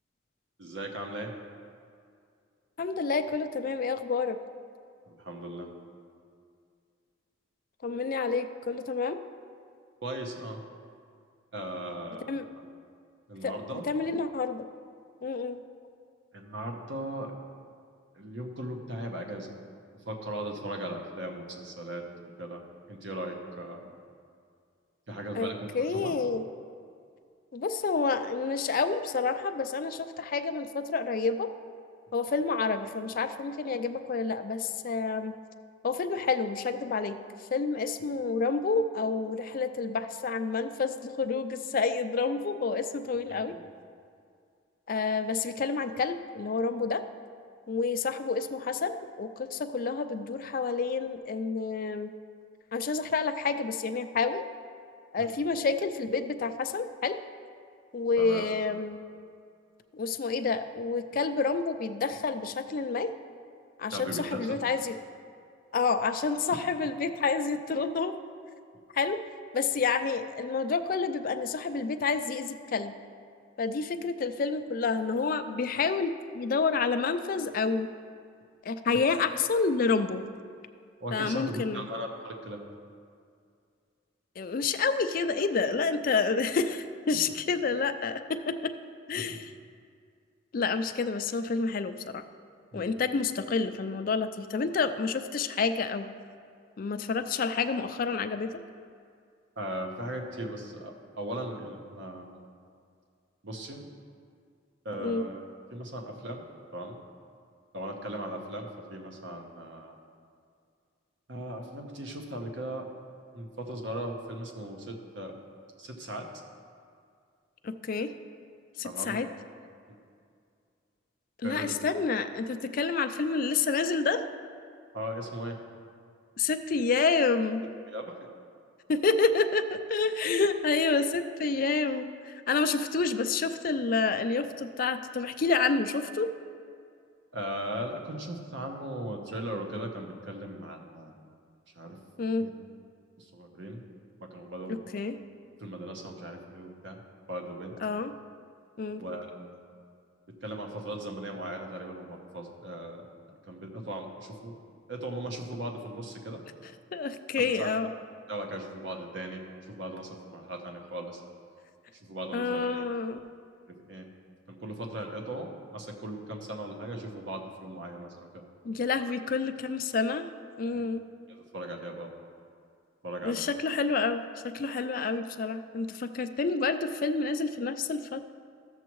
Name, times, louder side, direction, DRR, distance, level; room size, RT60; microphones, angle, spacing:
voice 1, 0.6-1.3 5.1-5.7 10.0-10.6 11.5-12.4 13.3-13.9 16.3-17.3 18.2-19.5 20.1-22.6 22.9-23.9 25.1-26.2 43.3-43.6 55.2-55.3 58.2-58.5 63.9-64.6 81.0-82.6 87.1-87.3 89.3-89.4 92.7-92.9 99.6-102.4 103.4-103.9 104.8-105.4 105.7-106.4 106.7-107.0 107.7-110.0 111.3-112.9 113.3-115.4 115.8-116.3 118.8-119.2 119.9-120.0 121.4-121.8 124.9-125.6 127.9-128.1 137.3-141.1 141.8-142.0 142.4-142.5 143.2-143.8 144.2-144.8 145.6-147.0 147.3-147.8 148.9-149.7 150.4-153.0 153.3-154.6 154.9-156.4 157.4-157.7 158.3-161.2 161.9-162.8 163.7-164.1 164.5-168.4 170.7-170.8 171.3-172.1 173.0-173.4, right 1 dB, 65° right, 2 dB, 1.0 m, -38 dB
voice 2, 2.8-4.4 7.8-9.2 12.3-12.5 13.4-14.6 15.2-15.6 25.3-25.5 25.7-26.4 27.5-31.5 32.1-35.3 35.8-37.2 37.5-43.5 44.9-47.0 47.7-52.1 52.7-54.5 55.1-57.2 57.9-59.0 59.9-63.1 63.8-65.0 65.7-68.1 68.9-69.2 69.5-73.0 73.6-77.9 78.7-80.2 81.1-81.9 84.4-88.7 89.1-89.5 90.5-92.2 92.7-96.1 96.8-98.5 105.0-105.2 117.6-118.1 118.8-119.3 121.4-124.3 126.4-127.6 128.9-136.3 142.2-142.5 144.9-145.2 147.8-148.1 148.8-149.0 156.9-157.9 162.3-163.2 168.6-170.3 170.6-171.0 173.2-174.2 174.5-178.3, left 4 dB, 45° left, 10 dB, 0.4 m, -29 dB
13.0 x 7.2 x 3.1 m, 2.3 s
head